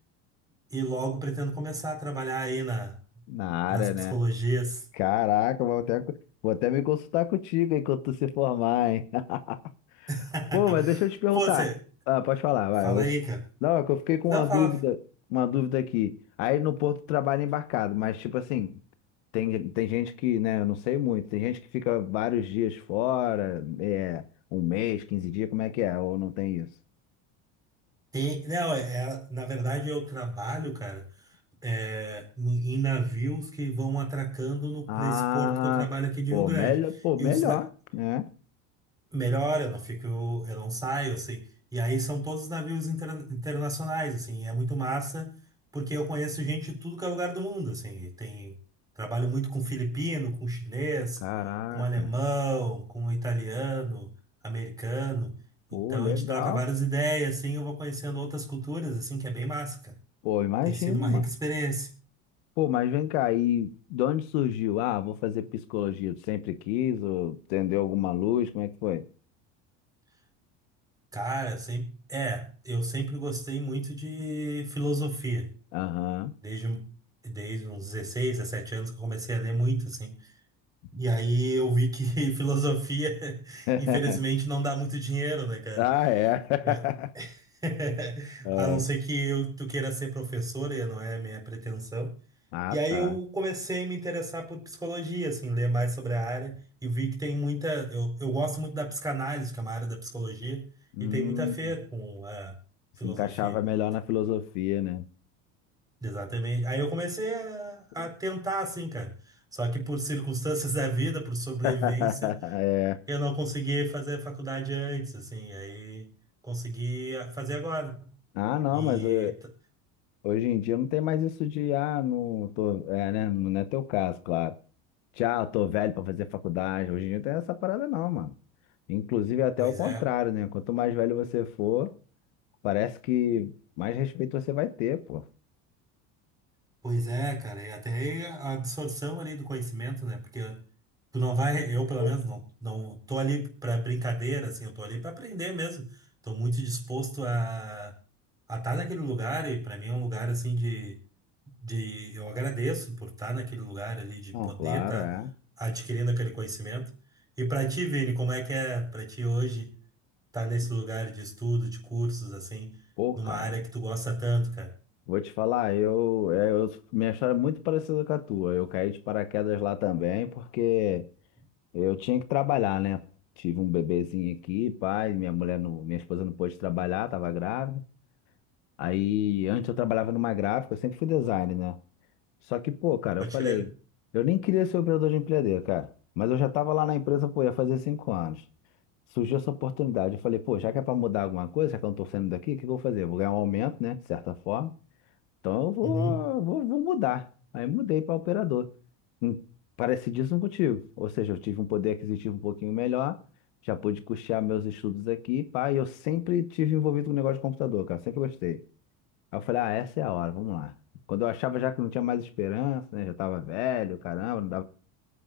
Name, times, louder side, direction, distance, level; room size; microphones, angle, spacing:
voice 1, 0.7-3.0 3.7-4.8 10.1-11.0 11.3-11.8 12.8-13.4 14.3-14.8 28.1-31.1 31.6-36.7 37.2-37.6 39.1-45.3 45.7-48.6 49.0-51.2 51.7-54.1 54.4-55.4 55.7-60.0 60.7-61.9 71.1-75.5 76.4-76.9 77.2-80.3 80.9-85.8 86.6-86.8 87.2-87.3 87.6-92.2 92.7-100.7 101.0-102.6 103.0-103.6 106.0-112.3 113.1-116.1 116.4-118.0 118.7-119.4 129.6-130.1 136.8-140.6 141.1-147.9 148.5-151.0 151.6-155.1 155.6-156.9 157.4-159.7 160.3-162.8 163.2-164.8 183.2-183.6 195.8-196.2, right 2 dB, 10° right, 4.1 m, -31 dB
voice 2, 3.3-4.2 5.0-6.2 6.4-9.6 10.5-11.7 12.1-13.1 13.6-15.0 15.3-18.7 19.3-24.2 24.5-26.7 34.9-35.9 36.3-37.7 37.9-38.3 51.2-52.1 55.7-56.6 60.2-61.2 62.6-69.0 75.7-76.3 83.7-84.2 85.8-87.1 88.4-88.8 92.5-93.1 101.0-101.5 103.0-105.0 108.0-108.1 111.6-113.0 118.3-119.3 120.2-124.6 125.2-128.3 128.9-131.9 132.6-133.5 133.8-135.2 142.0-142.1 154.3-155.3 163.0-163.4 165.1-171.1 171.7-173.0 173.4-177.8 178.8-181.8 182.5-183.7 184.1-185.9 186.2-188.4 189.1-194.7 195.4-197.3 197.5-198.7 199.2-199.4 199.8-203.2 203.6-208.6 209.3-210.7 211.1-214.6, left 13 dB, 85° left, 1.1 m, -28 dB
23.0 x 9.8 x 2.4 m
cardioid pair, 130°, 35 cm